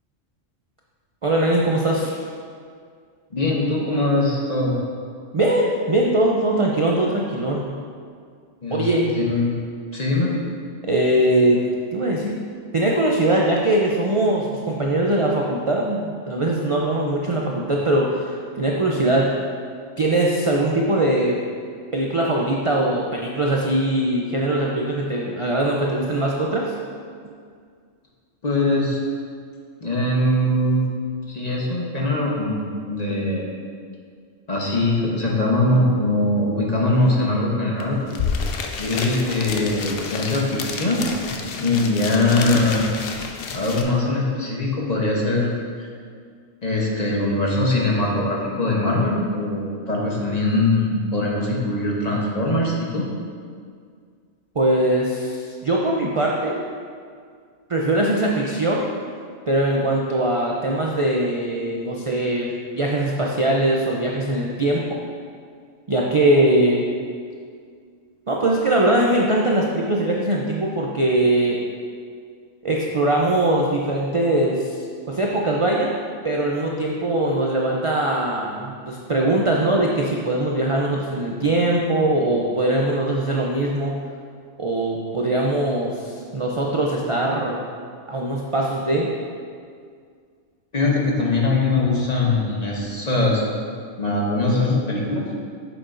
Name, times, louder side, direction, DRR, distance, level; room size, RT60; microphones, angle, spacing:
voice 1, 1.2-2.2 5.3-7.8 8.7-9.2 10.8-11.6 11.9-12.4 12.7-19.3 20.0-21.4 21.9-26.7 54.5-56.6 57.7-58.9 59.5-65.0 65.9-66.9 68.3-71.6 72.6-75.9 76.2-84.0 84.6-87.7 88.1-89.1, right 1 dB, 40° right, -2 dB, 0.5 m, -21 dB
voice 2, 3.3-4.7 8.6-8.9 9.2-9.6 9.9-10.3 28.4-29.0 29.8-30.9 31.3-33.5 34.5-38.0 38.8-41.0 41.6-42.8 43.5-45.9 46.6-53.1 90.7-93.4 94.0-95.2, left 2 dB, 35° left, -3 dB, 1.0 m, -21 dB
sound 1, 37.8-37.9 38.1-43.8, left 5 dB, 60° left, 0.7 m, -29 dB
8.7 x 6.9 x 2.5 m, 2.1 s
omnidirectional pair, 1.3 m